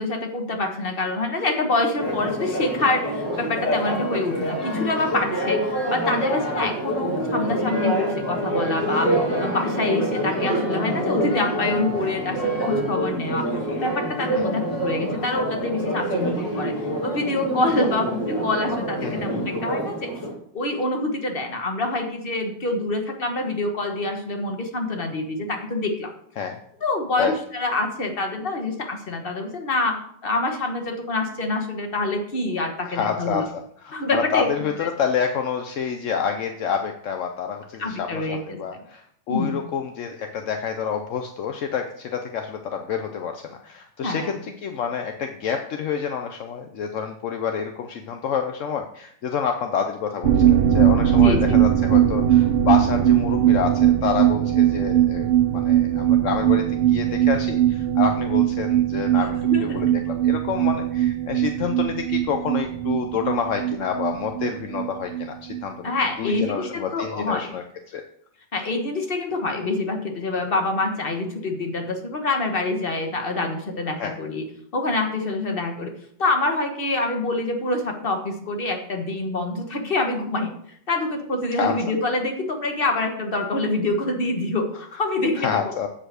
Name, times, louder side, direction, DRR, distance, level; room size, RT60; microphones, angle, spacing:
voice 1, 0.0-13.5 13.8-16.7 17.0-20.1 20.5-26.1 26.8-33.5 33.9-34.5 37.8-38.8 39.3-39.6 44.0-44.3 51.2-51.6 59.5-60.0 65.8-67.5 68.5-74.4 74.7-75.9 76.2-80.5 80.9-85.6, left 2 dB, 35° left, 3 dB, 1.5 m, -26 dB
Church bell, 2.0-20.3, right 1 dB, 80° left, 2.9 m, -26 dB
voice 2, 32.8-55.3 55.5-65.9 66.2-68.0 74.0-74.1 81.5-81.8 85.4-85.9, left 7 dB, 60° left, 5 dB, 0.8 m, -28 dB
sound 1, 50.2-65.6 65.9-66.0 66.3-66.4, right 11 dB, 50° right, 0.7 m, -20 dB
8.6 x 5.0 x 6.3 m, 0.67 s
omnidirectional pair, 1.9 m